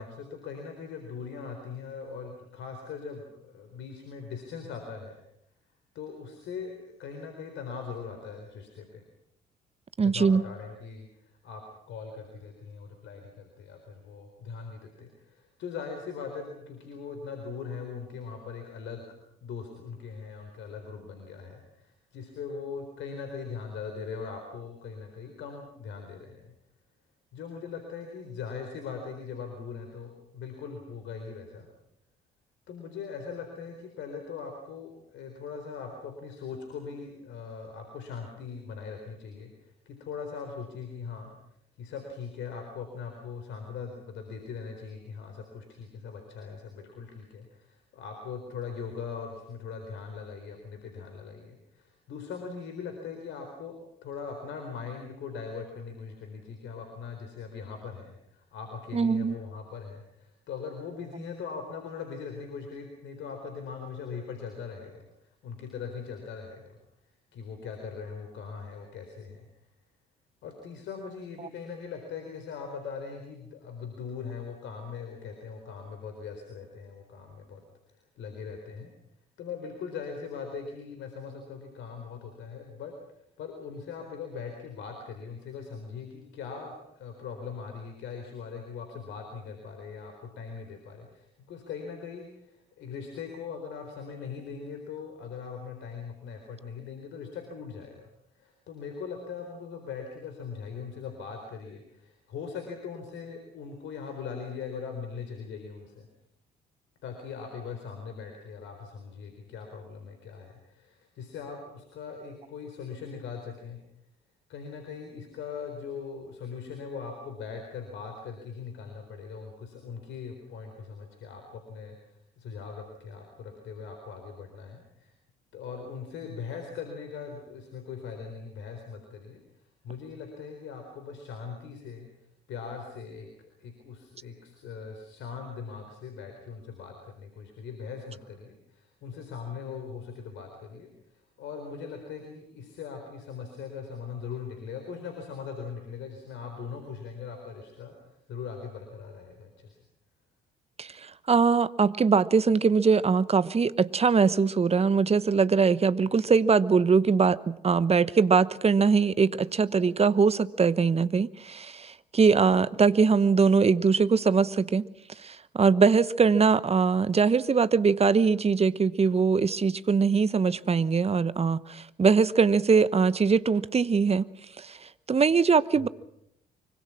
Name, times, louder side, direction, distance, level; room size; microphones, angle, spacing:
voice 1, 0.0-5.2 5.9-9.0 10.0-11.6 11.9-19.2 19.4-26.5 27.3-31.7 32.7-41.3 41.8-53.8 54.0-66.8 67.0-69.5 70.4-77.6 77.9-78.9 79.4-82.9 83.4-106.1 107.0-113.8 114.5-125.1 125.5-149.8 175.8-175.9, left 6 dB, 65° left, 4.2 m, -40 dB
voice 2, 10.0-10.4 58.9-59.3 150.8-164.9 165.2-174.3 174.6-175.9, right 5 dB, 30° right, 1.1 m, -22 dB
25.0 x 24.0 x 6.1 m
hypercardioid pair, 50°, 21 cm